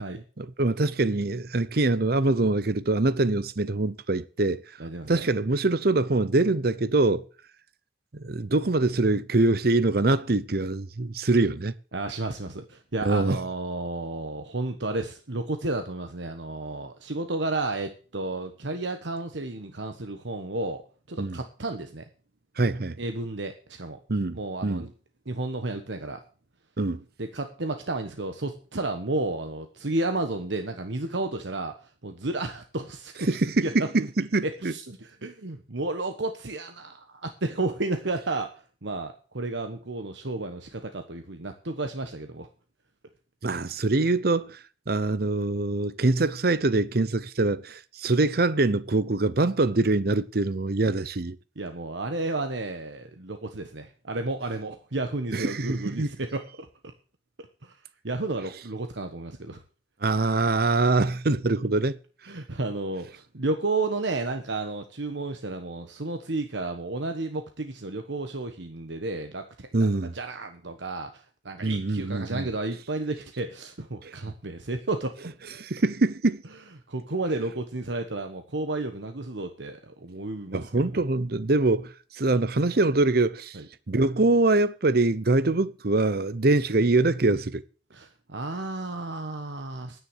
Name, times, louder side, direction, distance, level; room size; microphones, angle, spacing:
voice 1, 0.4-4.6 5.1-7.2 8.1-11.7 13.0-13.4 21.2-21.4 22.6-23.0 24.1-24.9 26.8-27.0 33.3-33.9 34.3-34.7 43.4-44.6 44.9-51.4 55.3-56.1 60.0-62.0 69.7-70.1 71.6-72.5 74.0-74.1 75.6-76.4 80.5-83.6 83.9-87.6, right 2 dB, 50° right, 0.8 m, -24 dB
voice 2, 4.8-5.2 11.9-22.0 23.0-24.0 24.3-24.9 25.3-26.2 27.2-31.7 32.0-34.1 34.6-38.5 38.8-42.5 51.6-56.7 57.6-57.7 58.0-59.6 62.3-75.1 76.9-81.0 83.5-83.7 87.9-90.0, right 2 dB, 70° right, 1.3 m, -32 dB
10.0 x 9.6 x 8.0 m
head